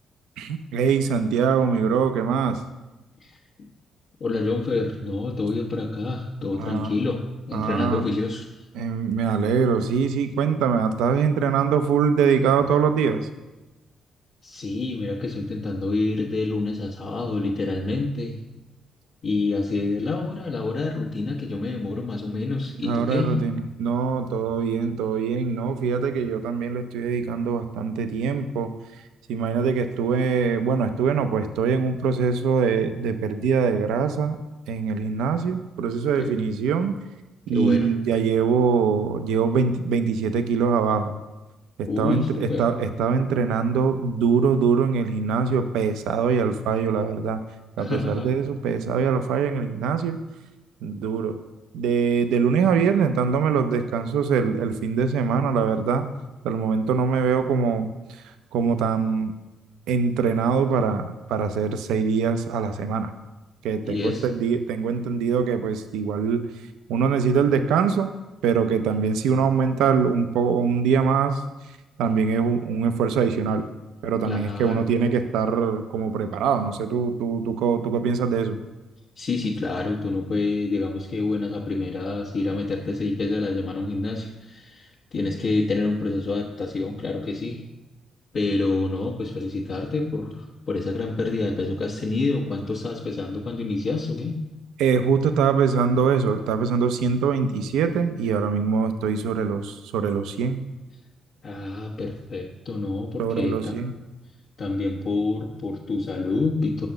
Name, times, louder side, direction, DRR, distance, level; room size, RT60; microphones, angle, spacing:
voice 1, 0.4-2.6 6.6-6.9 7.5-8.0 8.7-13.3 22.8-28.7 29.3-34.4 34.7-37.0 37.5-41.1 41.8-47.4 47.8-50.2 50.8-51.4 51.7-56.1 56.4-58.2 58.5-59.3 59.9-63.1 63.6-66.5 66.9-68.1 68.4-71.4 71.7-73.7 74.0-78.6 94.8-100.6 103.2-103.9, right 6 dB, 90° right, 9 dB, 0.5 m, -23 dB
voice 2, 4.2-8.5 14.4-18.4 19.2-23.4 36.2-36.4 37.5-37.9 41.9-42.6 47.8-48.3 63.8-64.3 74.2-74.8 79.2-87.6 88.3-94.4 101.4-103.8 104.6-106.9, left 3 dB, 60° left, -5 dB, 1.1 m, -27 dB
7.0 x 4.1 x 6.5 m, 1.1 s
cardioid pair, 90°, 0 cm